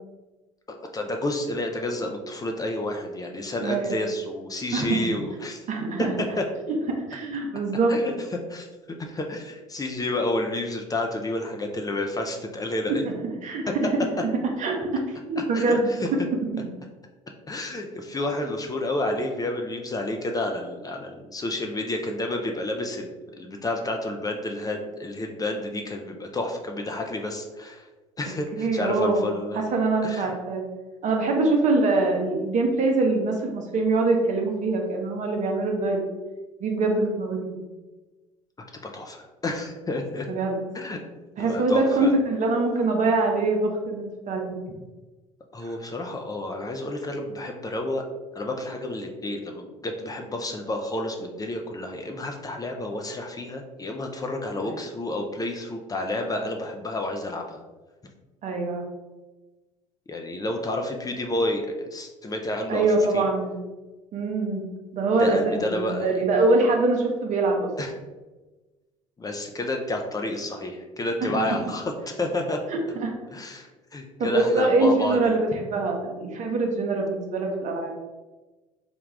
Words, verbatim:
ط ده جزء لا يتجزأ من طفولة أي واحد، يعني سان أندرياس وسي جي و بالضبط. سي جي بقى والmemes بتاعته دي والحاجات اللي ما ينفعش تتقال هنا دي. بجد. كان في واحد مشهور أوي عليه بيعمل memes عليه كده على ال على السوشيال ميديا، كان دايمًا بيبقى لابس ال البتاعة بتاعته الباند الهاد الheadband دي، كان بيبقى تحفة، كان بيضحكني بس. مش أوكي، عارف عارفاه آه، والّا لأ؟ حاسة إن أنا مش عارفاه. أنا باحب أشوف ال الgameplays اللي الناس المصريين بيقعدوا يتكلموا فيها كأن هُم اللي بيعملوا الدايلوج، دي بجد بتموتني. آه، بتبقى تحفة. بجد. باحس بتبقى إن ده تحفة. الcontent اللي أنا ممكن أضيّع عليه ضغط النت بتاعتي دي. هو بصراحة آه، أنا عايز أقول لِك أنا لمّا باحب أروّق، أنا باعمل حاجة من الاتنين، لمّا بجد باحب أفصل بقى خالص من الدنيا كلّها، يا إما هافتح لعبة وأسرح فيها، يا إما هاتفرّج على walk أيوه. through أو play through بتاع لعبة أنا باحبها وعايز ألعبها. أيوه. يعني لو تعرفي PewDiePie سمعتِ عنه أو أيوه شُفتيه؟ طبعًا. إمم. ده هو ده قلبي، الأساس ده أنا بالنسبة لي، بقى ده أول حد أنا شُفته بيلعب أصلًا. بس كده أنتِ على الطريق الصحيح، كده أنتِ معايا على الخط. طب كده وأنت إحنا إيه مع الgenre بعض اللي يعني. بتحبها؟ الfavorite genre بالنسبة لك في الألعاب؟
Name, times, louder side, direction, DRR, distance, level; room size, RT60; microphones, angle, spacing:
voice 1, 0.7-5.7 6.4-6.5 7.9-8.1 8.5-13.0 15.5-16.1 17.5-27.9 28.2-29.6 30.0-30.3 38.8-40.3 40.7-41.0 41.4-42.1 45.5-48.0 48.3-57.6 60.1-62.9 63.1-63.2 65.2-66.1 67.8-67.9 69.2-72.6 73.3-75.3, left 1 dB, 25° left, 3 dB, 0.5 m, -30 dB
voice 2, 3.6-4.0 4.7-5.1 5.7-6.1 6.7-6.8 7.1-7.9 12.9-13.6 14.6-15.9 28.5-29.3 29.5-30.6 31.0-36.1 36.6-37.6 40.3-40.6 41.4-44.6 45.6-45.7 54.6-54.8 58.4-58.8 62.7-63.6 64.1-64.6 64.9-67.7 71.2-71.3 72.7-73.1 74.2-77.9, right 3 dB, 50° right, 2 dB, 0.8 m, -24 dB
3.4 x 2.3 x 3.2 m, 1.2 s
hypercardioid pair, 60°, 16 cm